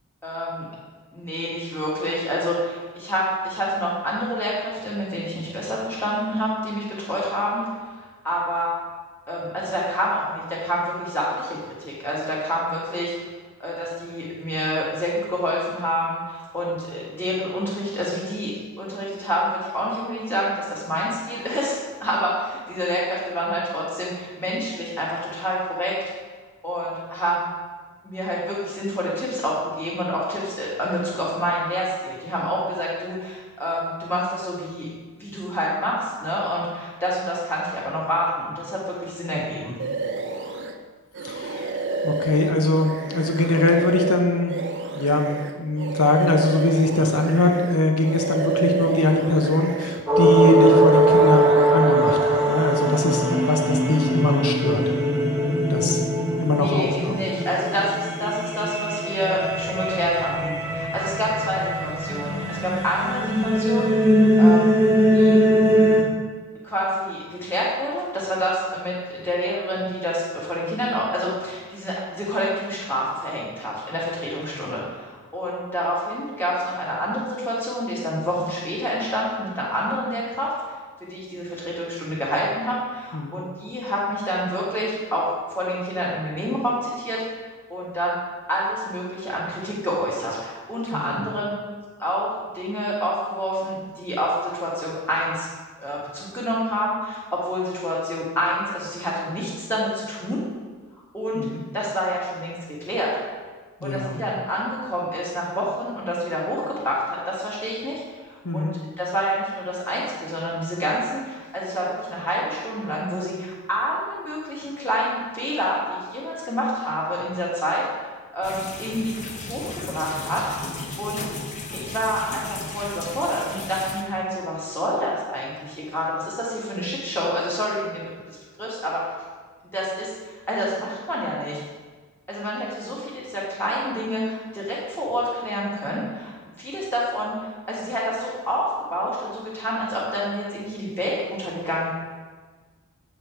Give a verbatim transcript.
Ähm, ne, nicht wirklich. Also, ich habe ich hatte noch andere Lehrkräfte, mit denen ich mich besser verstanden habe, die mich betreut haben, aber, ähm also, da kam auch nicht da kam wirklich sachliche Kritik. Also, da kam wirklich, äh, dass die mir sehr gut geholfen haben und, äh, deren Unterricht also, wie die unterrichtet haben, würde ich auch nicht unbedingt sagen, dass das mein Stil ist, aber diese Lehrkräfte waren halt trotzdem menschlich einfach total korrekt und haben mir halt wirklich sinnvolle Tipps auch gegeben und auch Tipps, äh, in Bezug auf meinen Lehrstil. Die haben auch gesagt: „Du, ähm, du machst das so, wie wie du halt machst, ne, und das und das kann ich aber noch warten.“ Und das hat wirklich Sinn ergeben. Okay, also also generell würde ich dann, ja, hm, sagen, also so wie sich das anhört, äh, ging es dann wirklich nur um die eine Person, die dich vor den Kindern angemacht hat, ne? Also, das ist was, das dich immer noch stört, das immer noch Ne, eben aufkommt. nicht. Also, das ist das ist das, was wir schon geklärt hatten. Also, es gab zwei Situationen. Es gab eine Situation, ähm, die quasi geklärt wurde. Das war das mit der Lehrerin, die das vor den Kindern au also, diese diese kollektive Strafe verhängt hat in der Vertretungsstunde. Und daraufhin gab's noch eine andere Situation, die ist dann Wochen später entstanden mit 'ner anderen Lehrkraft, für die ich diese Vertretungsstunde gehalten habe. Mhm. Und die hat mich dann wirklich auch vor den Kindern in den Nebenraum zitiert und dann alles Mögliche an Kritik geäußert. Unter Mhm. anderem auch Dinge aufgeworfen, die auf Situation eins, äh, Bezug genommen haben, obwohl Situation eins also, sie hatte nichts damit zu tun und Mhm. das war ja schon längst geklärt. Und dass Ja. sie dann angekommen ist nach Wochen und das wieder hochgebracht hat, das verstehe ich nicht. Und Mhm. das war ja nicht nur das Einzige, sondern diese ganzen also, es war wirklich 'ne halbe Stunde lang, wo sie alle möglichen kleinen Fehler, die ich jemals gemacht habe in dieser Zeit, ähm, irgendwie hochgebracht hat. Und ich war einfach voll überfordert und ich dachte mir halt so: „Was soll das eigentlich hier grade? Was ist das hier für 'ne Shitshow?“ Also, sorry wegen des Begriffs, aber das ist also, das macht man ja nicht. Also, man hätte so viele dieser kleinen Dinge direkt vor Ort klären können. Vieles davon also, sie hat das so aufgebauscht und so getan, als ob dann jetzt irgendwie die Welt untergegangen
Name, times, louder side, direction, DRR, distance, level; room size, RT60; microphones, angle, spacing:
voice 1, 0.2-0.7 1.1-7.6 7.9-8.7 9.3-13.3 13.6-18.5 18.8-25.9 26.6-27.5 28.0-34.9 35.2-39.8 56.5-64.1 64.4-64.7 65.1-65.4 66.6-80.5 81.1-85.3 85.5-87.4 87.7-88.2 88.5-91.5 92.0-95.5 95.8-100.4 101.1-101.5 101.7-103.2 103.8-108.0 108.3-108.7 109.0-117.9 118.3-120.5 121.0-121.2 121.7-128.0 128.3-129.1 129.7-130.1 130.5-131.6 132.3-136.3 136.6-141.9, equal, 10° left, -6 dB, 1.8 m, -27 dB
sound 1, 39.8-40.8 41.2-47.8 48.0-50.0 50.3-51.7, right 3 dB, 55° right, 0.7 m, -28 dB
voice 2, 41.2-41.8 42.0-44.6 44.9-45.3 45.6-54.8 55.7-56.0 56.4-57.2 83.1-83.4 90.9-91.3 101.4-101.6 103.8-104.2 108.4-108.7, left 2 dB, 85° left, 3 dB, 0.8 m, -21 dB
sound 2, 50.1-66.0, equal, 5° right, 1.1 m, -20 dB
sound 3, 118.4-124.0, left 3 dB, 30° left, 0.7 m, -35 dB
8.0 x 6.8 x 4.5 m, 1.4 s
head